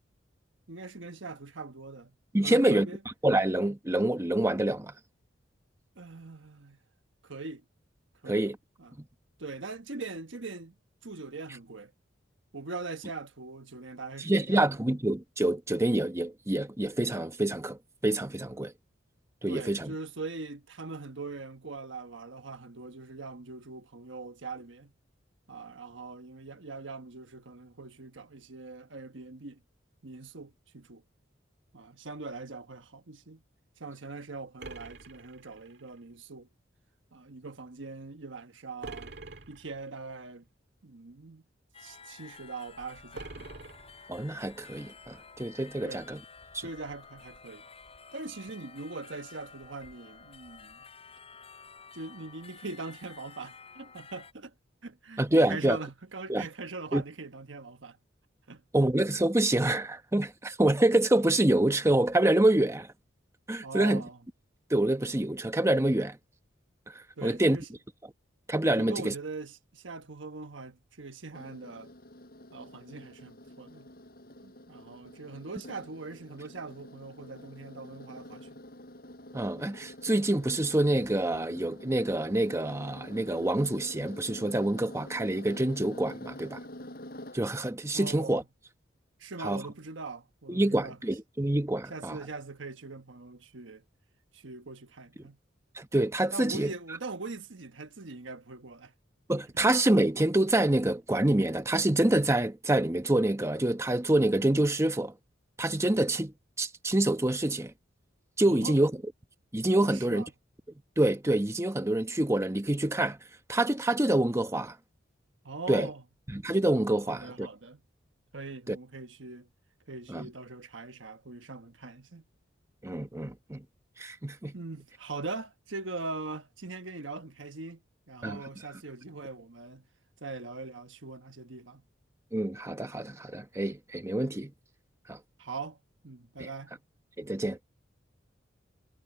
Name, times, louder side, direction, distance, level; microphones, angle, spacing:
voice 1, 0.7-2.1 2.4-3.0 6.0-6.8 7.2-7.6 8.2-8.5 8.8-9.0 9.4-10.7 11.0-11.9 12.5-14.6 19.5-24.9 25.5-29.6 30.0-31.0 31.7-33.4 33.8-36.5 37.1-39.2 39.5-40.4 40.8-41.4 41.8-43.5 45.8-46.0 46.6-47.6 48.1-50.9 51.9-54.5 54.8-58.0 58.5-58.6 63.6-64.2 67.2-67.7 68.8-71.9 72.5-73.9 74.4-78.6 87.9-88.4 89.2-91.0 91.9-93.8 94.3-95.4 96.3-98.9 108.5-108.8 109.8-110.3 115.4-116.0 117.1-117.8 118.3-119.5 119.9-122.3 124.5-129.8 130.2-131.8 135.4-135.8 136.0-136.8, right 3 dB, 75° right, 1.3 m, -41 dB
voice 2, 2.3-2.9 3.2-4.9 8.3-8.6 8.9-9.0 14.2-18.7 19.4-19.9 44.1-46.2 46.5-46.7 55.2-55.8 56.3-56.4 56.9-57.0 58.7-62.9 63.5-64.0 64.7-66.2 66.9-67.6 68.5-69.1 79.3-86.6 87.3-88.4 89.4-89.6 90.5-92.2 95.7-96.7 99.3-105.1 105.6-107.7 108.4-108.9 109.5-110.2 111.0-113.2 113.5-114.8 115.7-115.9 116.3-117.5 118.7-118.8 120.1-120.3 122.8-123.6 124.0-124.5 128.2-128.4 132.3-134.5 135.1-135.2 136.4-136.5 137.2-137.6, right 1 dB, 15° right, 0.9 m, -26 dB
sound 1, 34.6-36.0 38.8-40.0 43.1-44.5, right 2 dB, 60° right, 2.4 m, -45 dB
sound 2, 41.7-54.3, left 5 dB, 30° left, 6.9 m, -51 dB
sound 3, 71.3-87.5, left 1 dB, 50° left, 7.0 m, -47 dB
head